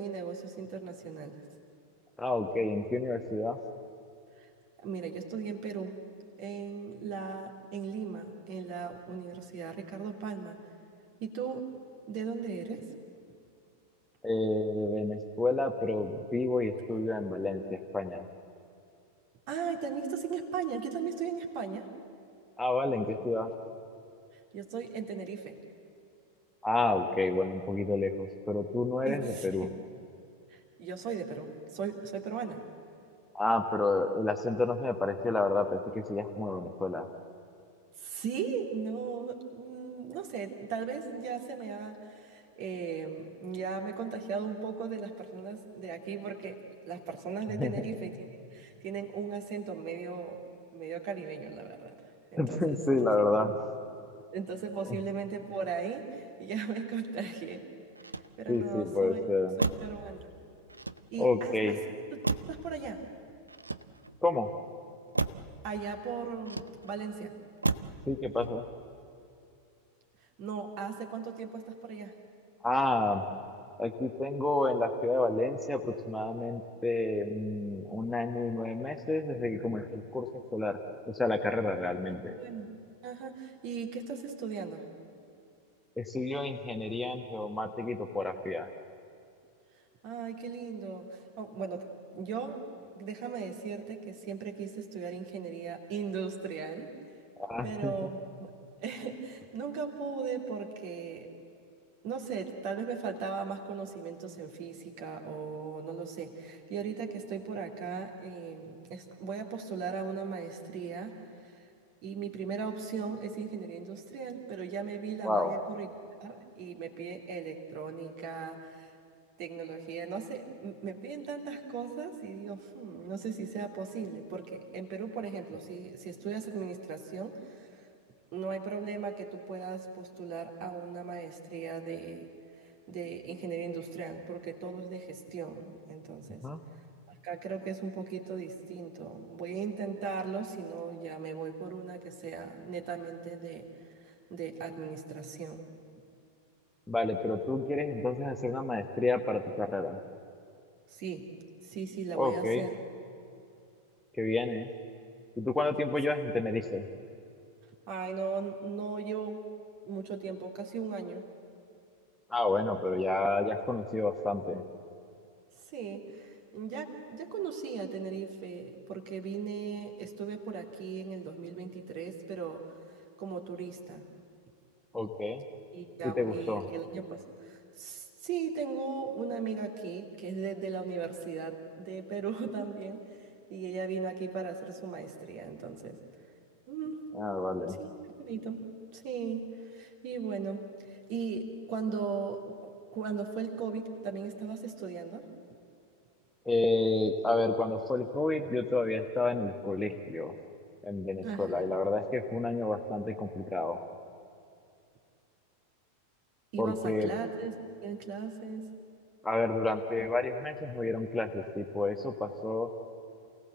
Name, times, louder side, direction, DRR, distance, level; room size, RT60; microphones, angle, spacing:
voice 1, 0.0-1.4 4.4-4.5 4.8-6.0 6.4-10.6 11.2-11.7 12.1-12.9 19.5-21.9 24.5-25.6 29.1-29.7 30.5-32.6 38.0-46.6 46.9-50.4 50.7-52.0 52.3-52.6 53.4-53.5 54.3-57.6 58.1-59.2 59.6-60.3 61.1-61.8 62.5-63.1 65.6-67.3 70.4-72.1 82.1-82.7 83.0-84.8 90.0-91.9 92.1-92.6 92.9-96.9 97.6-98.5 98.8-101.3 102.0-111.6 112.0-115.9 116.2-118.9 119.4-127.9 128.3-132.3 132.6-136.4 137.2-143.7 144.0-145.7 150.9-151.3 151.6-152.7 157.9-159.4 159.8-161.2 165.7-174.1 175.7-186.0 186.7-187.1 187.7-187.9 188.2-192.6 192.9-195.3 201.2-201.7 206.5-208.7, right 6 dB, 45° right, 4 dB, 2.8 m, -38 dB
voice 2, 2.2-3.6 14.2-18.2 22.6-23.5 26.6-29.7 33.3-37.1 47.6-47.7 52.4-53.5 58.5-59.6 61.2-61.8 64.2-64.5 68.1-68.6 72.6-73.2 73.8-80.8 81.1-82.4 86.0-88.7 97.4-97.9 115.2-115.5 136.4-136.6 146.9-150.0 152.1-152.7 154.2-154.7 155.4-156.8 162.3-164.6 174.9-175.4 176.0-176.6 187.1-187.8 196.4-200.3 200.8-203.8 206.6-207.1 209.2-212.7, left 2 dB, 5° left, 5 dB, 1.3 m, -30 dB
Motor vehicle (road), 57.9-58.7 59.6-60.0 60.7-61.4 62.2-62.7 63.5-64.2 65.1-65.5 66.4-67.0 67.6-68.0 68.4-68.8, right 3 dB, 80° right, 0.5 m, -33 dB
28.0 x 17.5 x 8.0 m, 2.5 s
figure-of-eight pair, 90°, 0 cm